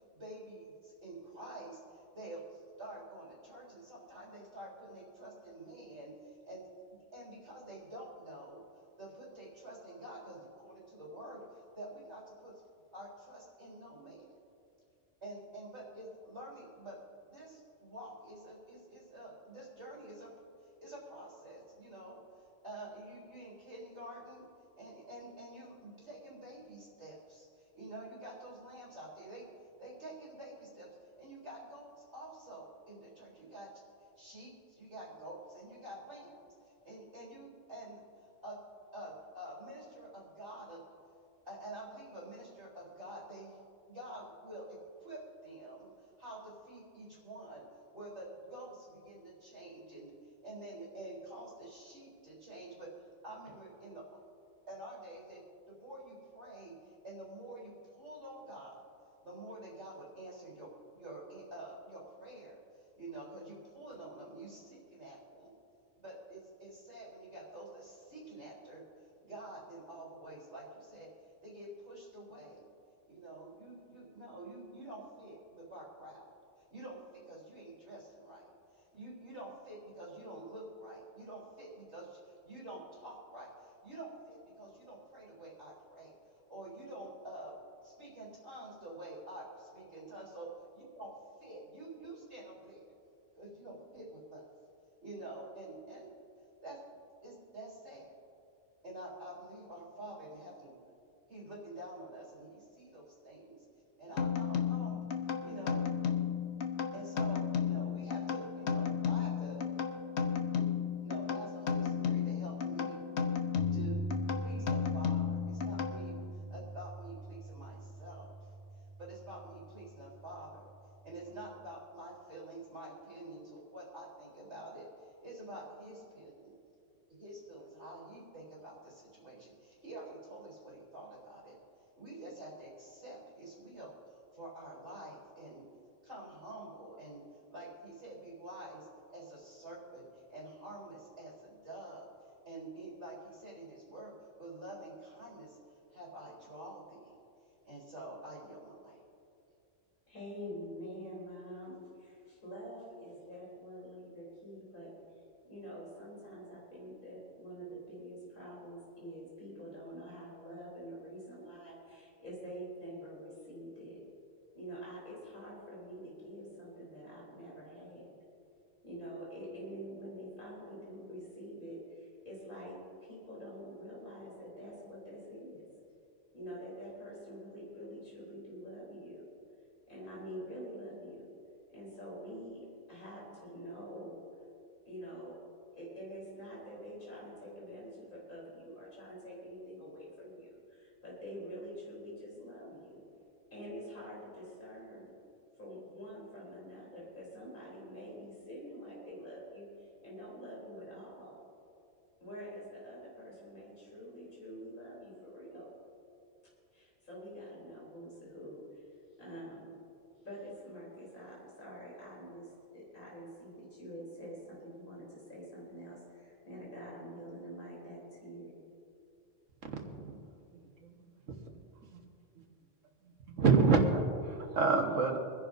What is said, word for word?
babies in Christ, they'll start going to church, and sometimes they start putting their trust in men, and, and because they don't know, they'll put their trust in God, because according to the word, that we're not to put our trust in no man. And, and but it's learning, but this walk is a, is, is a, this journey is a, is a process, you know. Uh, you, you're in kindergarten, and, and, and you're taking baby steps. You know, you got those lambs out there, they, they taking baby steps. And you got goats also in the church. You got sheep, you got goats, and you got lambs. And, and you, and a, a, a minister of God, a, and I believe a minister of God, they, God will equip them how to feed each one, where the goats begin to change, and, and then and cause the sheep to change. But I remember in the in our days that the more you pray and the more you pull on God, the more that God would answer your your uh, your prayer. You know, because you pulling on Him, you seeking after Him. But it's it's sad when you got those that seeking after God in all the ways, like you said, they get pushed away. You know, you, you no, you, you don't fit with our crowd. You don't fit because you ain't dressing right. You, you don't fit because you don't look right. You don't fit because you don't talk right. You don't fit because you don't pray the way I pray. Or you don't uh, speak in tongues the way I speak in tongues. So you don't fit. You, you stand up there because you don't fit with us. You know, and, and that's, it's, that's sad. And I, I believe our Father in heaven, He's looking down on us, and He sees those things. And I don't know, you know, and so, you know, we have to, you know, I have to, you know, ask the Holy Spirit to help me to please the Father. It's not me about me pleasing myself, but it's about me pleasing the Father. And it's not about my feelings, my opinions, or what I think about it. It's about His opinion. His feelings, how he think about the situation. He already told us what he thought about it. We just have to accept his will for our life and come humble. And like he said, be wise as a serpent and harmless as a dove. And be, like he said in his word, with loving kindness have I drawn thee. And so I yield my life. Amen, Mom. Love is definitely the key, but you know, sometimes I think that one of the biggest problems is people don't know how to love, and the reason why is they've never received it. You know, I, it's hard for me to give something that I've never had. You know, it, and then when they finally do receive it, it's like people don't realize that that's what this is. You know, that that person really, really, truly do love you. And I mean, really love you. And so we have to know, you know, and, and it's not that they're trying to take advantage of, of you or trying to take anything away from you, but they really, truly just love you. And it's hard to discern from one from another, because somebody may be sitting like they love you and don't love you at all, whereas the other person may truly, truly love you for real. So we gotta know who's who. Um, Brother Marcus, I'm sorry, I missed it. I didn't see that you had said something. You wanted to say something else. Man of God, I'm yielding the mic back to you. Uh, but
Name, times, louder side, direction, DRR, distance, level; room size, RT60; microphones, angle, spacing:
voice 1, 0.1-6.6 7.1-8.6 9.0-12.5 12.9-14.3 15.2-17.0 17.3-20.3 20.8-24.4 24.8-33.7 34.0-38.6 38.9-40.8 41.4-43.6 43.9-47.6 47.9-54.2 54.7-58.7 59.2-65.6 66.0-68.8 69.2-72.7 73.1-76.3 76.7-78.4 78.7-87.5 87.8-91.1 91.4-92.8 93.4-94.4 95.0-96.1 96.6-96.8 97.2-98.1 98.8-100.8 101.3-103.6 104.0-105.0 105.4-105.9 106.9-109.6 110.5-110.7 111.0-113.1 113.7-114.0 114.4-118.5 119.0-120.7 121.0-126.5 127.2-131.6 131.9-135.6 136.0-142.1 142.4-144.1 144.4-145.6 145.9-147.1 147.6-149.0, right 1 dB, 60° right, -7 dB, 4.0 m, -48 dB
sound 1, 104.2-116.3, left 7 dB, 65° left, 1.1 m, -34 dB
Piano, 113.6-121.7, right 2 dB, 5° right, 2.1 m, -43 dB
voice 2, 150.1-154.9 155.4-164.0 164.5-168.1 168.8-175.6 176.3-179.3 179.9-181.3 181.7-184.2 184.9-185.4 185.7-193.0 193.5-195.1 195.6-201.4 202.2-205.7 206.7-208.8 209.2-209.7 210.2-218.5, equal, 40° left, -6 dB, 3.7 m, -47 dB
voice 3, 219.6-220.2 220.8-221.0 223.3-225.2, right 4 dB, 75° right, 2 dB, 1.7 m, -27 dB
26.5 x 10.5 x 2.6 m, 2.5 s
omnidirectional pair, 1.3 m